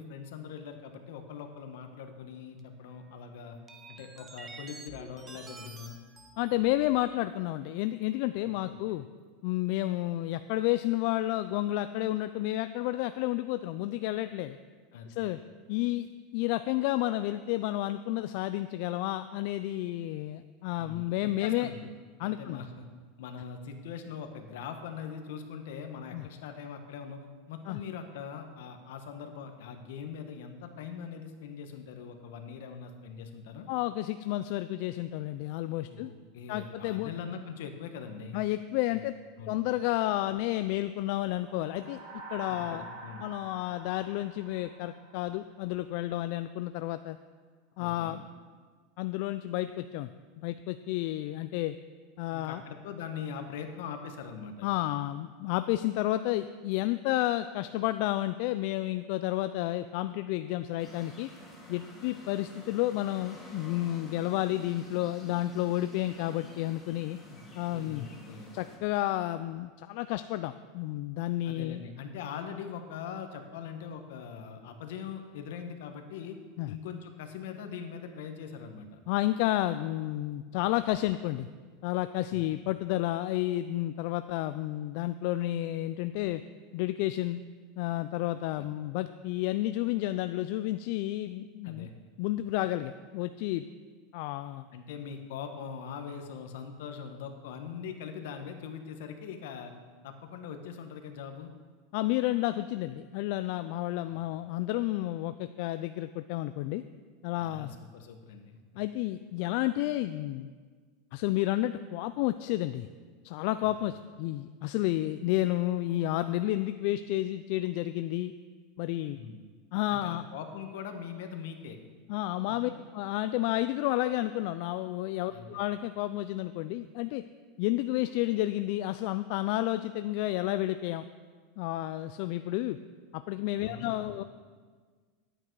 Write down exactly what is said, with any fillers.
Friends అందరూ ఎళ్లారు కాబట్టి ఒకళ్ళొకళ్ళు మాట్లాడుకొని చెప్పడం అలాగా అంటే ఒక కొలిక్కి రావడం ఇలా జరిగిందా? అంటే మేమే మాట్లాడుకున్నామండి. ఎందు ఎందుకంటే మాకు మేము ఎక్కడ వేసిన వాళ్ళ గొంగలు అక్కడే ఉన్నట్టు మేము ఎక్కడ పడితే అక్కడే ఉండిపోతున్నాం. ముందుకెళ్ళట్లేదు. సో, అదే. ఈ ఈ రకంగా మనం వెళ్తే మనం అనుకున్నది సాధించగలమా అనేది ఆహ్, హ్మ్. మేము మేమే వచ్చేస్తది. అంటే మ అనుకున్నాం. మన సిట్యుయేషన్ ఒక గ్రాఫ్ అనేది చూసుకుంటే మనం ఆ! ఎక్కడ స్టార్ట్ అయ్యామో అక్కడే ఉన్నాం. ఆ! మొత్తం మీరు అక్కడ ఆహ్, ఆ సందర్భం ఆ గేమ్ మీద ఎంత టైం అనేది స్పెండ్ చేసుంటారు? ఒక 1 ఇయర్ ఏమన్నా స్పెండ్ చేసుంటారా? ఆ! ఒక ఆరు మంత్స్ వరకు చేసుంటాంలెండి ఆల్‌మోస్ట్. ఓకే. కాకపోతే ము ఆరు నెలలన్నా కొంచెం ఎక్కువే కదండీ! ఆ! ఎక్కువే అంటే అవును. తొందరగానే మేలుకున్నామని అనుకోవాలి. అయితే ఇక్కడ అదే. అవును. మనం ఆ దారిలోంచి వె కరెక్ట్ కాదు అందులోకి వెళ్ళడం అని అనుకున్న తర్వాత ఓకే. ఆహ్, అందులో నుంచి బయటకొచ్చాం. బయటకొచ్చి అంటే ఇంక ఆహ్, అక్కడితో దాన్ని ఆ ప్రయత్నం ఆపేసారనమాట. ఆ! ఆపేసిన తర్వాత ఎంత కష్టపడ్డామంటే మేము ఇంకో తర్వాత కాంపిటీటివ్ ఎగ్జామ్స్ రాయటానికి ఎట్టి పరిస్థితుల్లో మనం హ్మ్, గెలవాలి దీంట్లో, దాంట్లో ఓడిపోయాం కాబట్టి అనుకుని ఆహ్, హ్మ్, ఓకే. చక్కగా హ్మ్, చాలా కష్టపడ్డాం. హ్మ్, దాన్ని అదేలెండి. అంటే ఆల్రెడీ ఒక చెప్పాలంటే ఒక అపజయం ఎదురైంది కాబట్టి, ఆ! ఇంకొంచెం కసి మీద దీని మీద ట్రై చేశారనమాట. ఆ! ఇంకా హ్మ్, చాలా కసనుకోండి. చాలా కసి, ఓకే. పట్టుదల ఈ హ్మ్, తర్వాత హ్మ్, దాంట్లోని ఏంటంటే డెడికేషన్ ఆహ్, తర్వాత భక్తి ఇయన్నీ చూపించాం. దాంట్లో చూపించి హ్మ్, అదే. ముందుకు రాగలిగాం. వచ్చి ఆహ్, అంటే మీ కోపం, ఆవేశం, సంతోషం, దుఃఖం అన్నీ కలిపి దాని మీద చూపించేసరికి ఇక తప్పకుండా వచ్చేసుంటదిగా జాబు. ఆ! మీరండి నాకొచ్చిందండి. అళ్ళ నా మా వాళ్ళ మా అందరం ఒకొక్క దగ్గర కొట్టామనుకోండి. అలా ఆ! సూపర్. సూపర్ అండి. అయితే ఎలా అంటే అసలు మీరన్నట్టు కోపం వచ్చేదండి. చాలా కోపం వచ్చి ఈ అసలు ఈ నేను ఈ ఆరు నెలలు ఎందుకు వేస్ట్ చేసి చేయడం జరిగింది. మరి హ్మ్. ఆ! అంటే ఆ కోపం కూడా మీ మీద మీకే. ఆ! మా మీద అంటే మా ఐదుగురం అలాగే అనుకున్నాం. నా ఎవరికి అదే. వాళ్ళకే కోపం వచ్చిందనుకోండి. అంటే ఎందుకు వేస్ట్ చేయడం జరిగింది? అసలు అంత అనాలోచితంగా ఎలా వెళ్ళిపోయాం? ఆహ్, సో, ఇప్పుడు అప్పటికి అవును. మేమేమన్నా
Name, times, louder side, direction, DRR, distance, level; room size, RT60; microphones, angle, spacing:
voice 1, 0.0-3.6 3.9-6.0 8.6-8.8 14.9-15.3 20.8-21.9 22.2-22.9 23.2-27.2 27.5-33.7 35.8-38.4 38.9-39.0 39.4-39.6 42.5-43.2 47.8-48.2 52.3-54.7 67.3-67.4 67.7-68.5 71.4-76.4 76.7-79.0 82.3-82.5 88.6-88.7 91.6-91.9 94.7-99.7 100.0-101.5 104.1-104.2 107.4-108.6 113.6-113.9 119.1-119.5 119.9-121.8 122.5-122.8 125.3-125.6 133.6-134.2, left 7 dB, 75° left, 6 dB, 1.3 m, -42 dB
sound 1, 2.6-2.7 3.7-7.5 8.2-8.3 10.3-10.4, right 3 dB, 15° right, 0.8 m, -50 dB
voice 2, 6.4-9.0 9.4-14.6 15.1-15.4 15.7-16.1 16.3-21.7 22.2-22.6 26.1-26.2 27.7-27.8 33.7-36.1 36.5-37.1 38.3-39.2 39.5-42.0 42.3-42.9 43.2-47.2 47.8-48.2 49.0-50.1 50.4-51.8 52.2-52.6 54.6-61.3 61.7-67.2 67.5-68.1 68.5-71.8 76.6-76.7 79.1-81.5 81.8-86.4 86.7-87.4 87.8-91.9 92.2-93.7 94.1-94.6 101.9-106.8 107.2-107.7 108.8-110.5 111.1-112.9 113.2-118.3 118.8-119.2 119.7-120.2 122.1-127.2 127.6-131.0 131.6-132.8 133.1-134.2, left 15 dB, 55° left, 11 dB, 0.3 m, -31 dB
sound 2, 41.2-45.8, right 2 dB, 55° right, 3.0 m, -46 dB
sound 3, 60.8-68.8, left 1 dB, 10° left, 2.0 m, -49 dB
11.5 x 8.8 x 4.7 m, 1.5 s
supercardioid pair, 155°, 0 cm